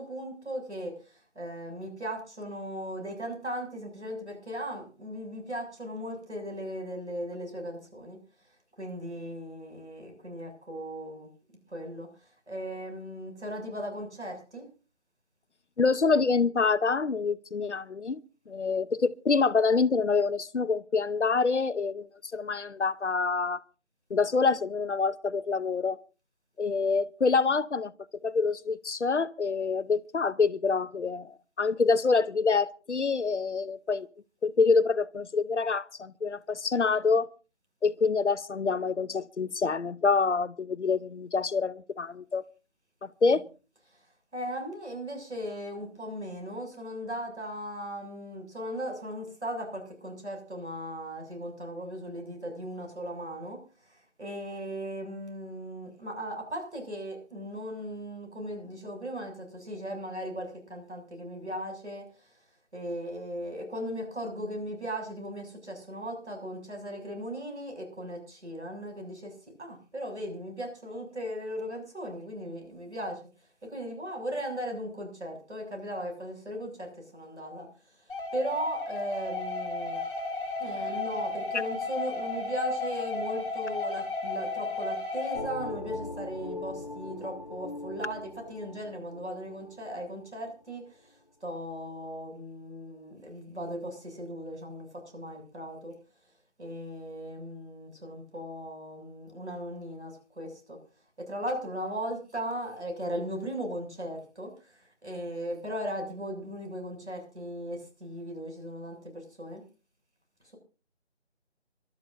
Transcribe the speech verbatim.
punto che eh, mi piacciono dei cantanti semplicemente perché ah, mi, mi piacciono molte delle, delle, delle sue canzoni, quindi, quindi ecco quello. Ehm, sei una tipa da concerti? Lo sono diventata negli ultimi anni, eh, perché prima banalmente non avevo nessuno con cui andare e non sono mai andata da sola, se non una volta per lavoro. E quella volta mi ha fatto proprio lo switch e ho detto, ah, vedi però che anche da sola ti diverti. E poi in quel periodo proprio ho conosciuto il mio ragazzo, anche lui è un appassionato, e quindi adesso andiamo ai concerti insieme, però devo dire che mi piace veramente tanto. A te? Eh, a me invece un po' meno, sono andata, sono andata, sono stata a qualche concerto, ma si contano proprio sulle dita di una sola mano. E, ma a, a parte che non, come dicevo prima, nel senso sì, c'è magari qualche cantante che mi piace e, e quando mi accorgo che mi piace, tipo mi è successo una volta con Cesare Cremonini e con Ed Sheeran, che dicessi, ah però vedi, mi piacciono tutte le loro canzoni, quindi mi, mi piace. E quindi tipo, ah, vorrei andare ad un concerto, e capitava che facessero i concerti e sono andata. Però ehm, eh, no, perché non, sono, non mi piace molto la, la, troppo l'attesa, non mi piace stare in posti troppo affollati. Infatti io in genere quando vado nei concer- ai concerti sto, mh, vado ai posti seduti, diciamo, non faccio mai il prato. E mh, sono un po' una nonnina su questo. E tra l'altro una volta, eh, che era il mio primo concerto, eh, però era tipo uno di quei concerti estivi dove ci sono tante persone,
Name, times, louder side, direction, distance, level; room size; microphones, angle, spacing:
voice 1, 0.0-8.2 8.8-11.3 11.7-12.1 12.5-14.7 44.3-53.6 53.9-62.3 62.7-69.3 69.6-73.2 73.6-77.7 78.3-80.0 80.6-91.1 91.4-95.9 96.6-100.8 101.3-109.6, equal, 70° right, 7.1 m, -37 dB
voice 2, 15.8-18.2 18.5-23.6 24.1-26.0 26.6-27.9 28.2-34.1 34.4-37.3 37.8-42.4 43.0-43.4, left 4 dB, 70° left, 0.8 m, -26 dB
sound 1, 78.1-85.4, left 3 dB, ahead, 1.6 m, -34 dB
sound 2, 85.3-90.6, left 2 dB, 35° left, 0.7 m, -41 dB
28.0 x 13.0 x 2.7 m
figure-of-eight pair, 170°, 36 cm